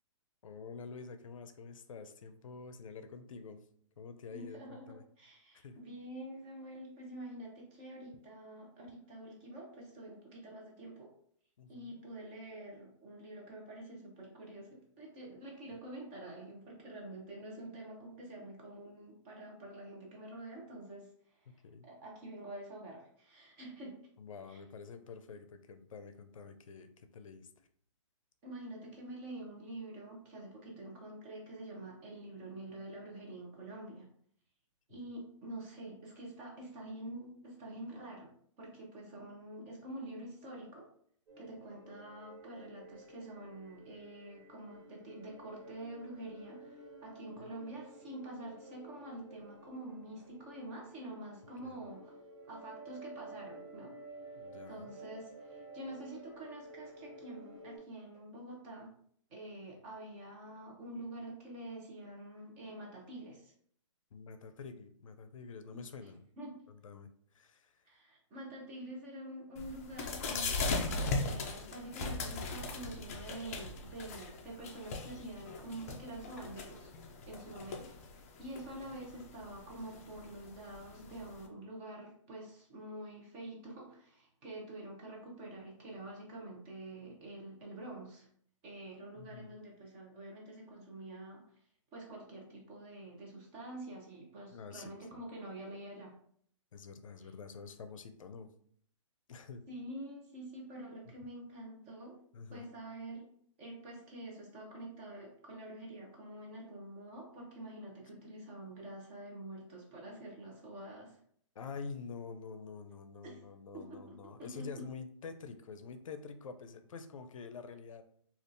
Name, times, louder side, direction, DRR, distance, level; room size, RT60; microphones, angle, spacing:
voice 1, 0.4-3.6 4.0-5.0 5.5-5.8 11.6-12.0 21.6-21.9 24.2-27.5 47.4-47.5 51.6-51.8 54.4-55.0 64.1-66.2 66.7-67.1 67.3-67.8 89.2-89.6 94.5-95.2 96.7-98.5 99.3-99.6 102.3-102.7 111.6-118.0, left 5 dB, 85° left, 8 dB, 0.5 m, -47 dB
voice 2, 4.3-11.1 11.7-21.1 21.4-21.5 21.8-24.0 24.5-24.6 28.4-34.1 34.9-38.3 38.6-40.9 41.4-52.1 52.5-53.9 54.7-58.9 59.3-63.5 66.4-66.6 67.8-76.9 77.3-88.3 88.6-91.4 91.9-96.1 99.7-102.2 102.5-103.3 103.6-111.2 113.2-113.4 113.7-114.9, right 1 dB, 25° right, -1 dB, 0.7 m, -47 dB
sound 1, 41.3-57.8, right 1 dB, 70° right, 1.4 m, -52 dB
sound 2, 69.6-81.4, left 3 dB, 30° left, 0.4 m, -39 dB
3.5 x 2.4 x 2.6 m, 0.62 s
hypercardioid pair, 160°, 17 cm